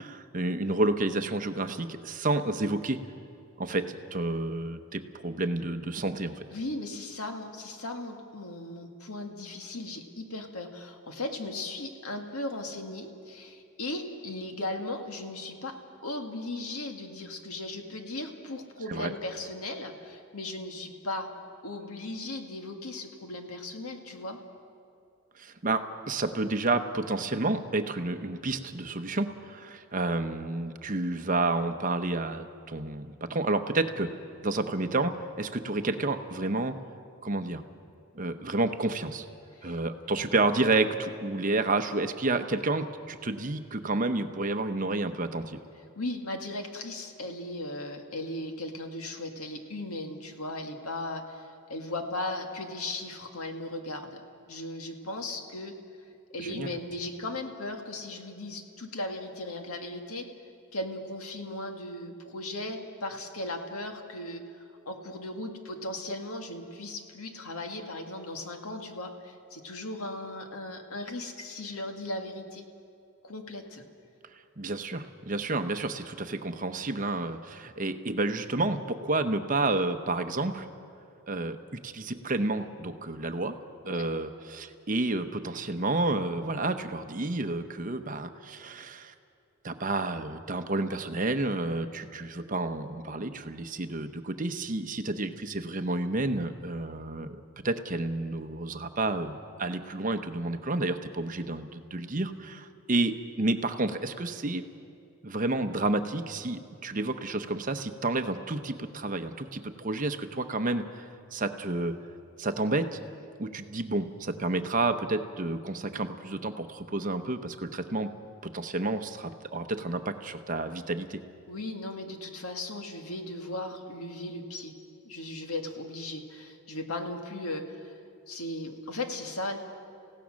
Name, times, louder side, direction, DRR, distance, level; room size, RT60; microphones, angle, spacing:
voice 1, 0.0-3.0 3.6-6.5 18.9-19.1 25.4-34.1 34.4-36.8 37.2-37.6 38.2-39.2 39.6-45.6 56.4-56.7 74.6-80.7 81.3-83.6 83.9-89.1 89.6-104.6 105.2-112.0 112.4-113.0 113.4-118.1 118.4-121.2, right 2 dB, 35° right, 8 dB, 0.8 m, -30 dB
voice 2, 6.5-15.8 16.0-21.3 21.6-24.4 39.5-39.8 46.0-54.2 54.5-55.7 56.3-60.3 60.7-72.7 73.2-73.9 83.8-84.1 121.5-124.7 125.0-128.0 128.3-129.6, left 2 dB, 75° left, 4 dB, 1.9 m, -37 dB
29.0 x 16.5 x 6.4 m, 2.5 s
head